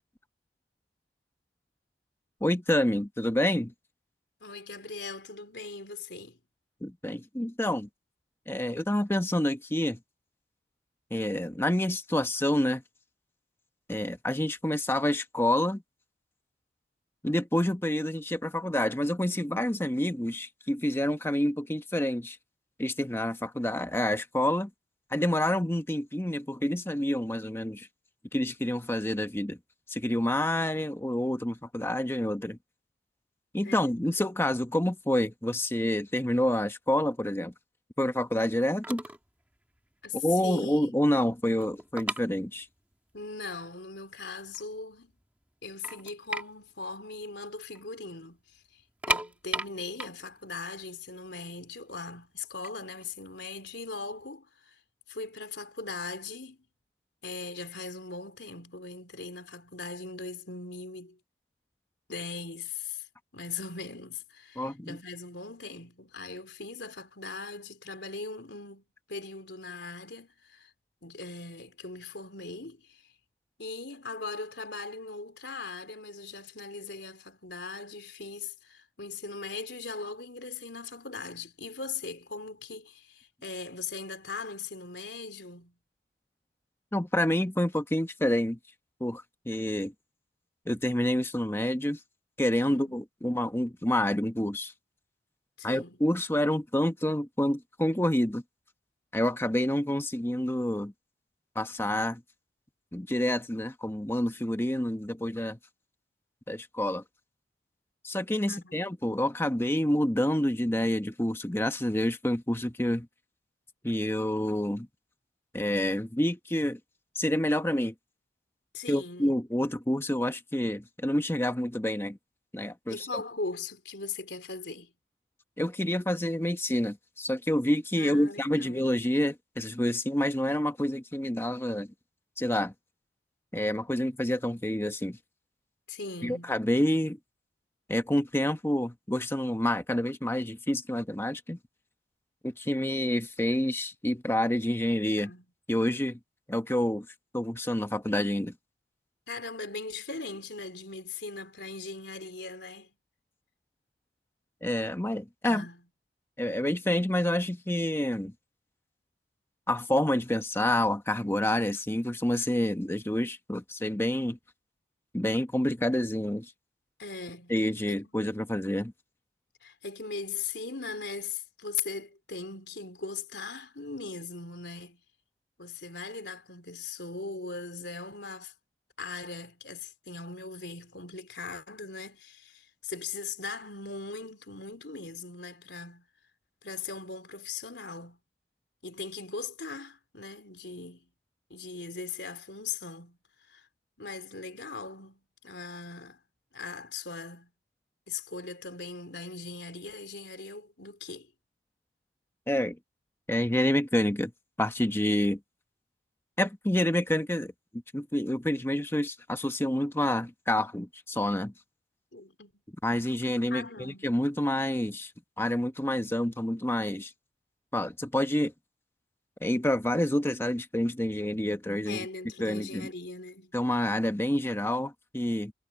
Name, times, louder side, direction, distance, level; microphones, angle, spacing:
voice 1, 2.4-3.7 6.8-7.9 8.5-10.0 11.1-12.8 13.9-15.8 17.2-22.4 22.8-24.7 25.1-27.9 28.3-29.6 29.9-32.6 33.5-37.5 38.0-39.0 40.2-42.7 64.6-65.0 86.9-88.6 89.0-89.9 90.7-92.0 92.4-94.7 95.6-98.4 99.1-100.9 101.5-102.2 102.9-105.6 106.5-107.0 108.0-113.1 113.8-114.9 115.5-116.8 117.1-117.9 118.9-122.2 122.5-123.2 125.6-131.9 132.4-132.7 133.5-135.2 136.2-137.2 137.9-141.6 142.4-145.3 145.7-146.2 146.5-147.1 147.3-148.5 154.6-155.6 156.4-158.3 159.7-164.4 165.1-166.5 167.5-168.9 202.5-202.8 203.3-204.3 204.6-205.4 206.4-211.5 212.8-215.1 215.4-217.1 217.7-218.5 219.4-222.1 222.4-222.9 223.5-225.5, left 1 dB, 15° left, 1.1 m, -28 dB
voice 2, 4.4-6.4 33.6-33.8 34.1-34.2 40.0-41.1 43.1-45.1 45.6-48.8 49.1-54.8 55.1-56.6 57.2-61.2 62.1-63.1 63.3-70.7 71.0-73.0 73.6-85.7 92.6-93.0 95.6-96.0 108.5-108.7 118.7-119.3 122.9-124.9 128.0-128.9 135.9-136.6 145.0-145.4 149.3-152.9 155.4-155.8 167.0-167.5 167.9-168.3 169.6-175.0 175.6-178.5 179.0-186.0 186.6-188.2 188.8-191.1 191.5-193.2 193.5-193.7 194.0-196.2 196.5-197.5 198.1-201.3 212.1-212.5 213.5-214.1 221.9-223.6, left 4 dB, 85° left, 3.5 m, -39 dB
sound 1, 38.6-38.7 38.8-39.3 39.6-39.8 40.3-40.4 40.7-42.9 43.2-43.3 43.9-44.0 44.4-45.1 45.5-45.6 45.8-47.8 48.1-48.2 48.8-51.7 52.4-54.2, right 2 dB, 10° right, 1.7 m, -35 dB
head